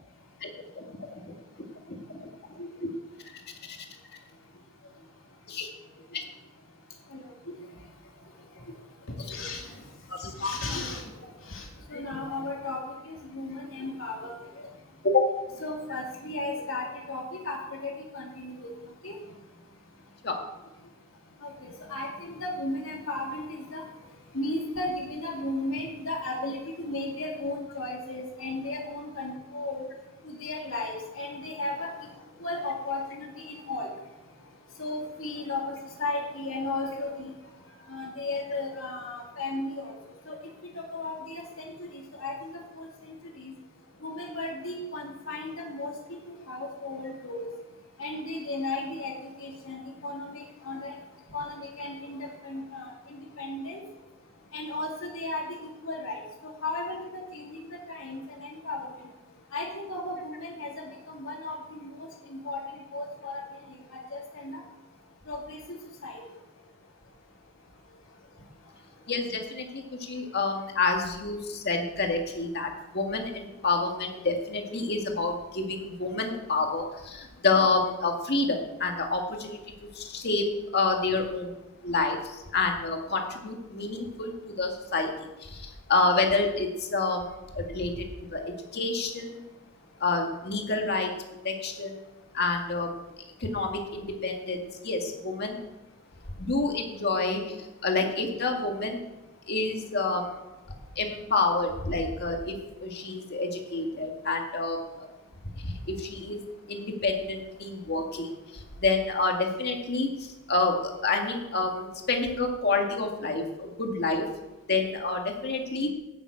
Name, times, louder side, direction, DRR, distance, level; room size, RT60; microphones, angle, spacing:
voice 1, 1.9-2.2 3.7-3.8 5.5-5.7 6.1-6.2 9.2-9.4 10.1-10.5 11.9-12.0 15.0-15.2 20.2-20.4 69.1-79.6 79.9-80.5 80.7-81.6 81.8-85.1 85.4-87.3 87.5-88.1 88.3-89.4 90.0-91.1 91.4-92.0 92.3-92.9 93.4-95.6 96.4-97.6 97.8-99.0 99.5-100.4 101.0-105.1 105.6-106.4 106.7-114.2 114.7-115.9, left 3 dB, 55° left, 2 dB, 1.9 m, -28 dB
voice 2, 9.2-9.7 10.2-11.1 11.4-14.7 15.6-18.7 19.0-19.1 21.4-23.8 24.3-29.8 30.2-31.9 32.4-33.9 34.8-35.7 36.0-37.3 37.9-40.0 40.3-40.4 40.7-43.5 44.0-45.9 46.5-47.5 48.0-50.9 51.3-53.8 54.5-55.5 55.8-56.2 56.6-58.9 59.5-62.6 62.9-63.4 63.9-64.6 65.3-65.6 66.0-66.2, left 2 dB, 85° left, -1 dB, 2.7 m, -35 dB
11.5 x 7.1 x 8.4 m, 1.0 s
head